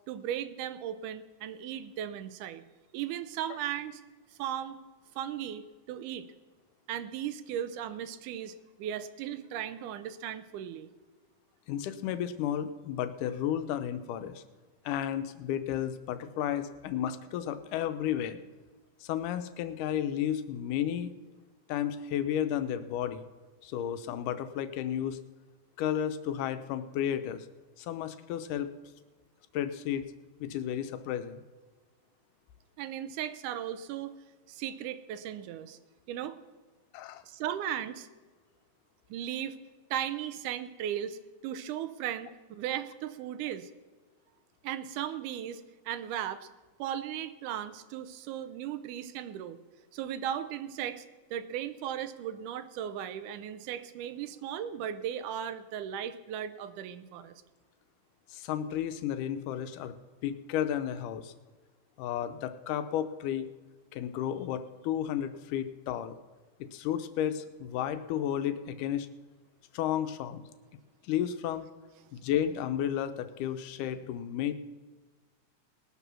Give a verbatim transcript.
to break them open and eat them inside. Even some ants farm fungi to eat, and these skills are mysteries we are still trying to understand fully. Insects may be small, but they rule the rainforest. Ants, beetles, butterflies, and mosquitoes are everywhere. Some ants can carry leaves many times heavier than their body, so some butterfly can use colors to hide from predators. Some mosquitoes help s- spread seeds, which is very surprising. And insects are also secret passengers. You know, some ants leave tiny scent trails to show friend where the food is. And some bees and wasps pollinate plants to so new trees can grow. So without insects, the rainforest would not survive. And insects may be small, but they are the lifeblood of the rainforest. Some trees in the rainforest are bigger than a house. Uh, the kapok tree can grow over two hundred feet tall. Its root spreads wide to hold it against strong storms. It leaves from giant umbrellas that give shade to many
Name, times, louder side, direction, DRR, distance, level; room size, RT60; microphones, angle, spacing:
voice 1, 0.1-2.6 2.9-4.0 4.4-4.8 5.2-6.3 6.9-10.9 32.8-34.1 34.5-35.8 36.1-36.4 37.3-38.1 39.1-39.6 39.9-43.7 44.6-46.5 46.8-49.6 49.9-51.1 51.3-57.3, right 10 dB, 85° right, 12 dB, 2.2 m, -36 dB
voice 2, 11.7-14.4 14.9-18.4 19.0-21.1 21.7-23.3 23.6-25.2 25.8-27.5 27.8-28.7 29.5-30.1 30.4-31.4 36.9-37.2 58.3-61.3 62.0-63.5 63.9-66.2 66.6-69.1 69.7-70.4 71.0-71.7 72.1-74.5, left 10 dB, 90° left, 10 dB, 2.3 m, -32 dB
19.5 x 6.9 x 6.2 m, 1.3 s
omnidirectional pair, 3.5 m